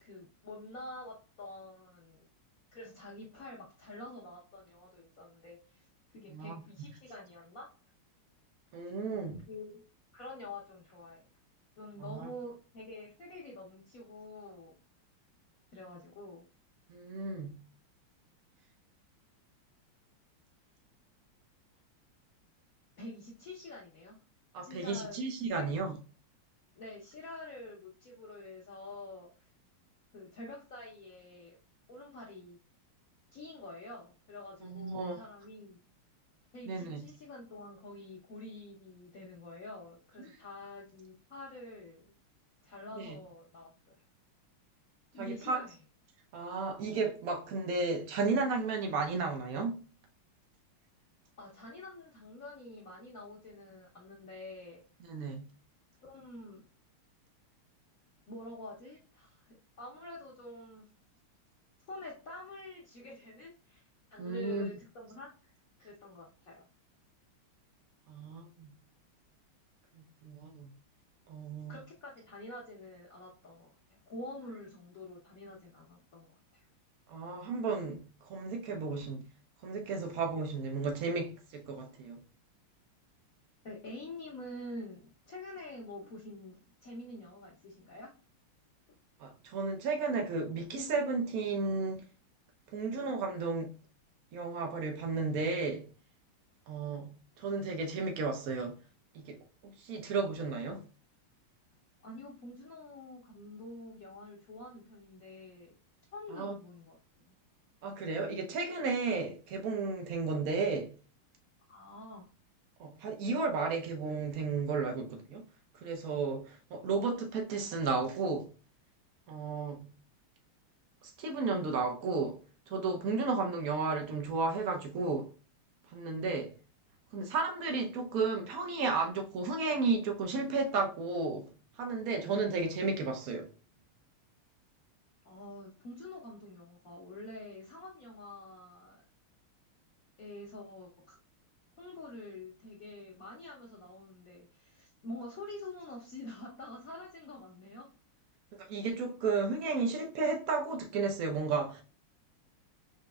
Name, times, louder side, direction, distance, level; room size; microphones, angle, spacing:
voice 1, 0.0-2.3 2.7-5.9 6.1-7.7 9.5-9.8 10.1-11.3 11.8-14.8 15.7-16.4 23.0-24.2 24.6-25.2 25.5-25.7 26.8-29.5 30.1-31.6 31.9-32.6 33.3-35.8 36.5-42.1 42.6-44.0 45.1-45.8 51.4-54.8 56.0-56.7 58.3-60.9 61.9-63.8 64.1-65.5 65.8-66.7 71.7-76.6 83.6-88.1 102.0-105.7 106.1-107.3 111.7-112.3 135.2-139.0 140.2-141.2 141.8-147.9, left 2 dB, 60° left, 0.9 m, -47 dB
voice 2, 8.7-9.4 12.0-12.3 16.9-17.6 24.5-26.0 34.6-35.2 36.7-37.0 43.0-43.2 45.2-45.6 46.3-49.8 55.1-55.5 64.2-64.7 68.1-68.7 70.2-70.7 71.3-71.7 77.1-78.0 78.3-79.2 79.6-82.2 89.2-92.0 92.7-93.7 94.3-95.9 96.7-97.1 97.4-98.7 99.1-99.4 99.6-100.8 106.3-106.5 107.8-111.0 112.8-115.4 115.8-118.5 119.3-119.9 121.2-122.4 122.7-125.3 125.9-126.5 127.1-131.5 131.8-133.5 148.6-151.8, right 4 dB, 80° right, 0.8 m, -33 dB
5.1 x 3.0 x 2.2 m
omnidirectional pair, 2.4 m